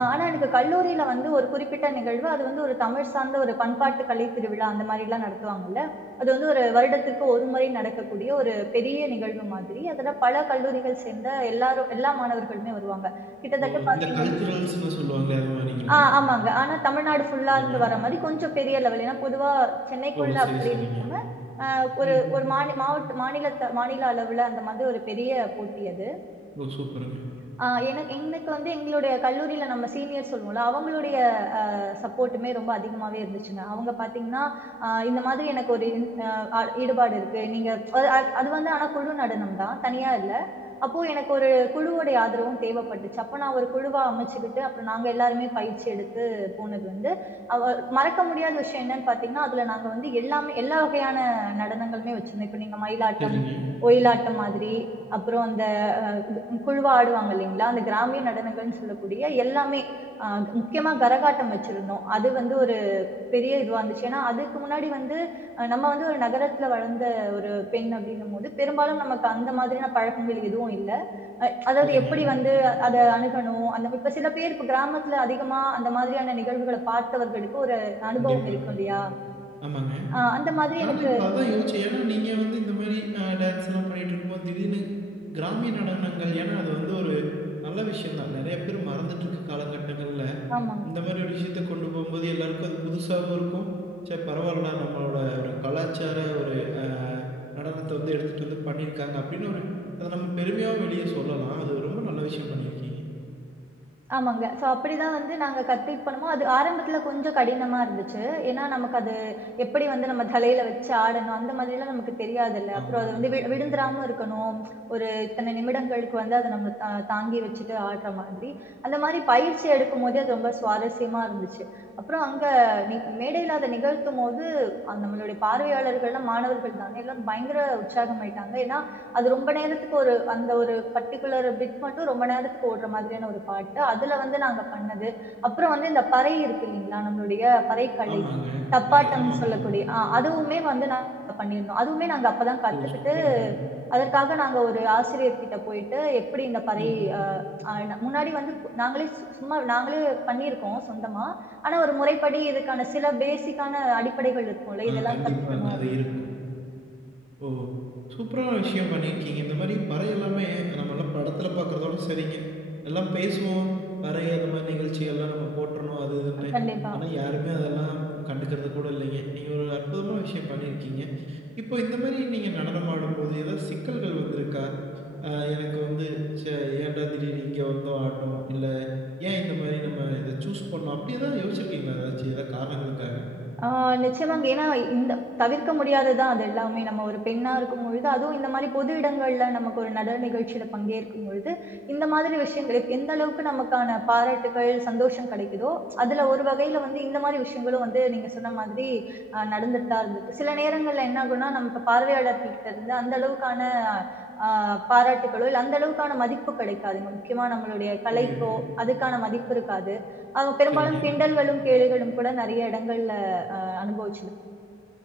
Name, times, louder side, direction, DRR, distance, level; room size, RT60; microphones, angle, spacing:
voice 1, 0.0-5.9 6.2-13.1 13.4-14.4 15.9-21.3 21.6-26.2 27.6-40.5 40.8-47.2 47.5-53.4 53.8-59.9 60.2-63.1 63.3-65.3 65.6-71.1 71.4-79.1 80.1-81.3 90.5-90.9 104.1-114.6 114.9-118.5 118.8-121.6 122.0-128.9 129.1-138.2 138.7-142.8 143.0-143.6 143.9-149.1 149.4-151.4 151.6-155.2 155.5-156.0 166.5-167.0 183.6-204.1 204.4-210.0 210.3-214.3, right 2 dB, 10° right, 9 dB, 0.4 m, -25 dB
voice 2, 13.6-16.0 17.5-17.9 20.1-21.1 22.0-22.3 26.5-27.2 53.2-53.7 71.8-72.2 78.2-78.6 79.6-80.1 80.8-84.9 85.3-87.3 87.6-90.4 90.8-93.7 94.1-97.3 97.5-99.7 100.0-103.0 112.7-113.2 138.1-139.7 142.7-143.6 146.7-147.0 154.8-156.2 157.4-157.7 158.2-162.5 162.8-163.7 164.0-166.5 166.9-174.7 175.2-178.9 179.2-183.3 208.1-208.5 210.7-211.1, right 1 dB, 35° right, 1 dB, 1.2 m, -29 dB
12.5 x 6.7 x 6.7 m, 2.7 s
head